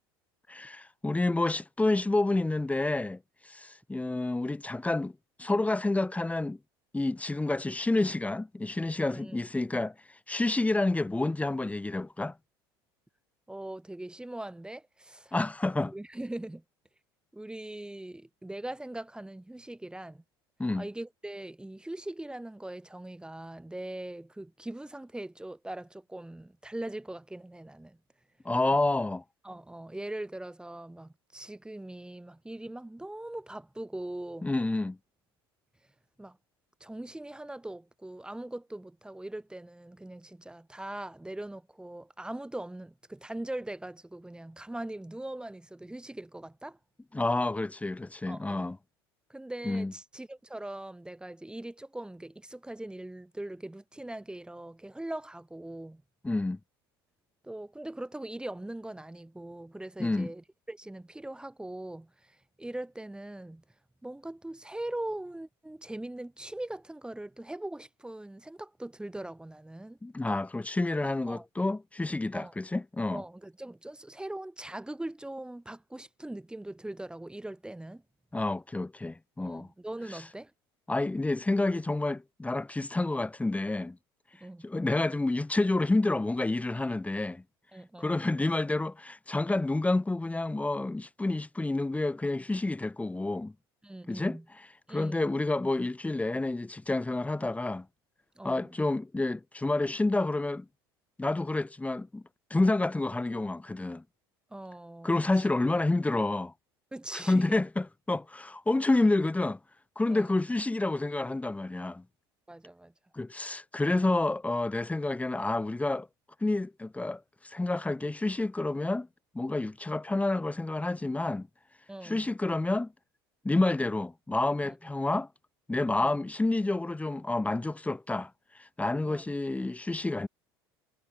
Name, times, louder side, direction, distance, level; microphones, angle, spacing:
voice 1, 0.5-5.1 5.4-6.6 6.9-12.3 15.3-15.9 20.6-20.9 28.4-29.2 34.4-35.0 47.1-48.8 49.6-49.9 56.2-56.6 60.0-60.3 70.0-73.2 78.3-79.7 80.1-80.2 80.9-84.0 84.6-87.4 88.0-93.5 94.1-97.9 98.4-100.6 101.2-102.2 102.5-104.0 105.0-106.5 107.1-109.6 110.0-112.0 113.1-116.1 116.4-119.1 119.3-121.5 122.0-122.9 123.4-125.3 125.7-130.3, left 2 dB, 10° left, 3.1 m, -29 dB
voice 2, 9.1-9.4 13.5-15.3 15.9-16.6 17.3-20.2 20.7-28.0 28.7-28.8 29.4-34.5 36.2-36.4 36.8-46.8 48.3-48.7 49.3-56.0 57.4-63.6 64.0-70.0 71.3-71.5 72.3-72.5 73.1-78.0 79.4-80.5 84.4-84.7 87.7-88.2 93.8-94.4 94.9-95.3 98.4-98.7 104.5-105.1 106.9-107.6 110.1-110.3 112.5-112.9 121.9-122.3 124.6-124.7 126.0-126.2 129.0-129.2, right 1 dB, 5° right, 3.1 m, -41 dB
figure-of-eight pair, 70°, 13 cm